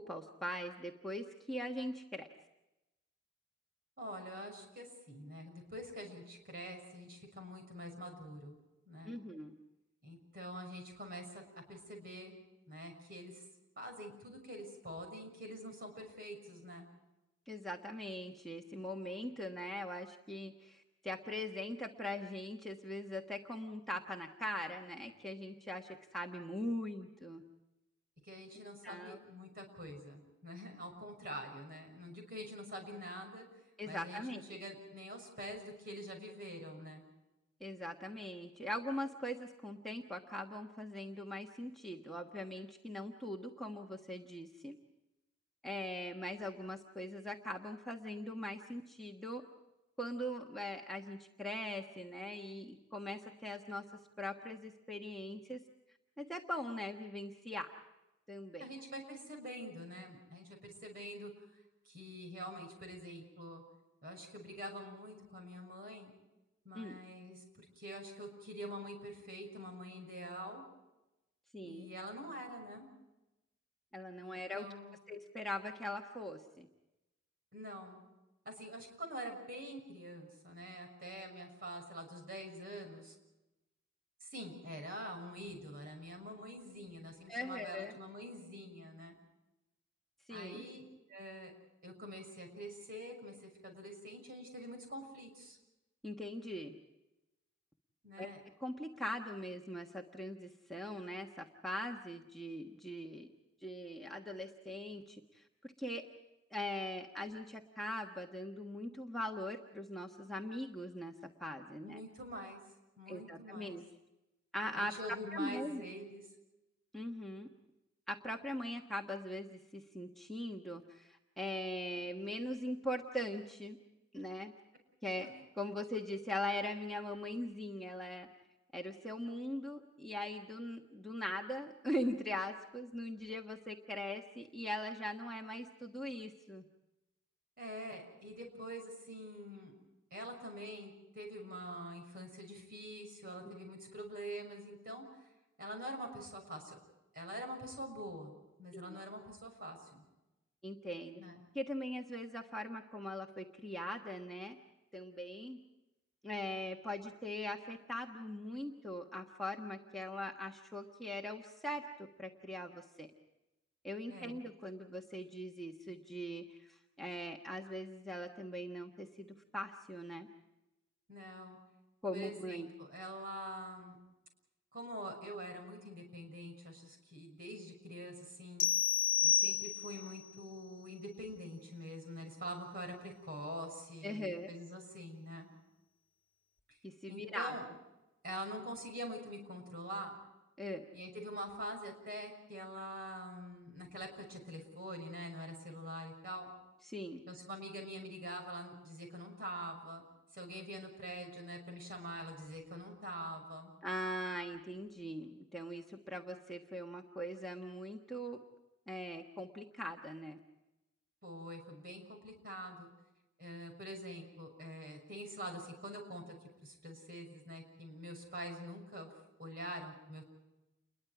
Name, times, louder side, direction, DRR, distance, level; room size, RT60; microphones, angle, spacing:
voice 1, 0.0-2.3 9.0-9.5 17.5-27.4 28.8-29.2 33.8-34.4 37.6-44.8 45.6-49.4 50.0-53.9 54.2-55.6 56.2-57.7 58.3-58.7 66.7-67.0 71.5-71.9 73.9-74.6 75.1-76.7 87.3-87.9 90.3-90.6 96.0-96.7 98.2-98.3 98.6-103.3 103.6-106.1 106.5-111.1 111.4-112.0 113.1-113.8 114.5-114.9 115.3-115.8 116.9-117.5 118.1-123.8 124.1-124.5 125.0-125.3 125.6-128.3 128.7-136.6 148.7-149.0 150.6-151.2 151.5-154.6 154.9-155.6 156.2-161.9 162.2-163.1 163.8-169.3 169.5-170.3 172.0-172.7 184.0-184.5 186.8-187.5 190.6-190.8 196.9-197.2 203.8-208.4 208.9-210.4, left 1 dB, ahead, 0 dB, 1.3 m, -41 dB
voice 2, 4.0-8.6 8.9-9.1 10.0-11.4 11.7-12.4 12.7-13.4 13.8-16.8 28.2-33.5 33.8-37.0 58.6-61.3 61.8-63.6 64.0-66.1 66.6-70.6 71.6-72.9 74.2-75.0 77.5-78.0 78.4-83.2 84.2-89.2 90.3-91.5 91.8-95.6 98.0-98.4 111.8-112.6 113.0-113.8 114.7-116.2 125.2-125.3 137.6-139.7 140.1-145.0 145.6-146.8 147.1-148.3 148.6-150.0 151.2-151.4 164.1-164.4 171.1-171.6 172.1-174.0 174.7-178.7 179.2-185.5 187.1-187.6 188.2-190.2 190.9-196.5 197.3-200.0 200.3-203.7 211.2-212.9 213.4-216.3 216.6-219.1 219.4-220.2, equal, 50° right, 4 dB, 6.4 m, -46 dB
sound 1, 178.6-180.1, left 9 dB, 45° left, 1.6 m, -30 dB
29.5 x 22.0 x 4.9 m, 0.95 s
head